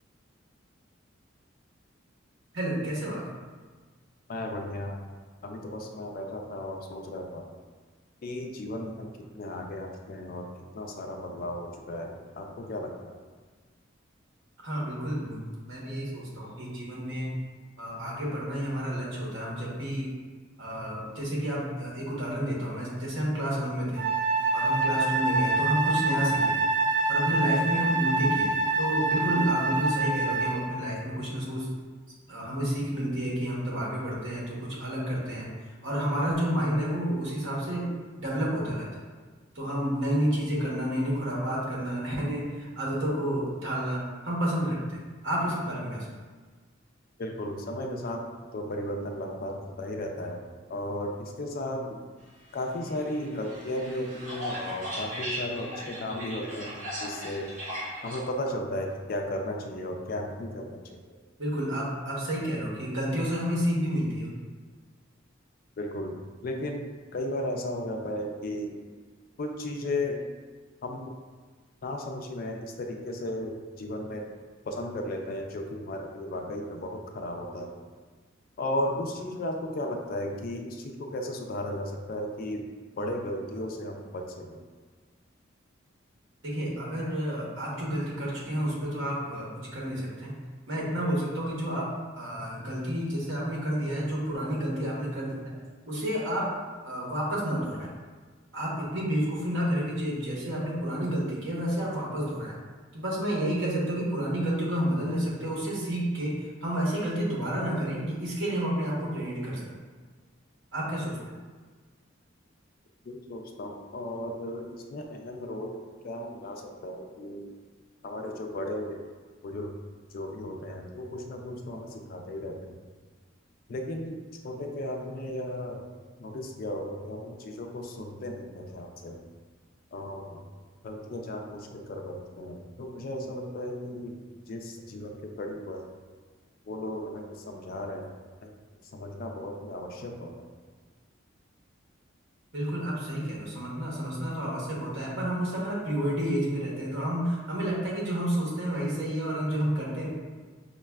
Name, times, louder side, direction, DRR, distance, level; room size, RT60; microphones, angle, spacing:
voice 1, 2.5-3.2 14.6-15.4 15.7-17.3 17.8-20.1 20.6-24.0 24.5-26.5 27.1-31.7 32.3-35.5 35.8-37.8 38.2-39.0 39.5-46.1 61.4-64.4 86.4-90.4 90.7-91.9 92.1-95.5 95.9-96.5 96.8-97.9 98.5-102.5 102.9-109.7 110.7-111.2 142.5-150.1, equal, 70° right, -5 dB, 1.0 m, -30 dB
voice 2, 4.3-5.0 5.4-7.5 8.2-13.1 47.2-48.3 48.5-50.4 50.7-52.0 52.5-57.6 58.0-61.2 65.8-66.8 67.1-68.8 69.4-70.2 70.8-71.2 71.8-74.2 74.7-77.7 78.6-82.7 83.0-84.6 113.0-117.5 118.0-119.0 119.4-119.8 120.1-122.8 123.7-125.9 126.2-129.2 129.9-130.4 130.8-134.2 134.5-135.8 136.7-138.1 138.4-138.5 138.9-140.5, left 1 dB, 45° left, 3 dB, 0.3 m, -35 dB
Wind instrument woodwind instrument, 24.0-30.7, right 3 dB, 20° right, 1.3 m, -26 dB
sound 1, 52.8-58.2, equal, 40° right, 1.2 m, -37 dB
5.5 x 2.2 x 2.2 m, 1.4 s
head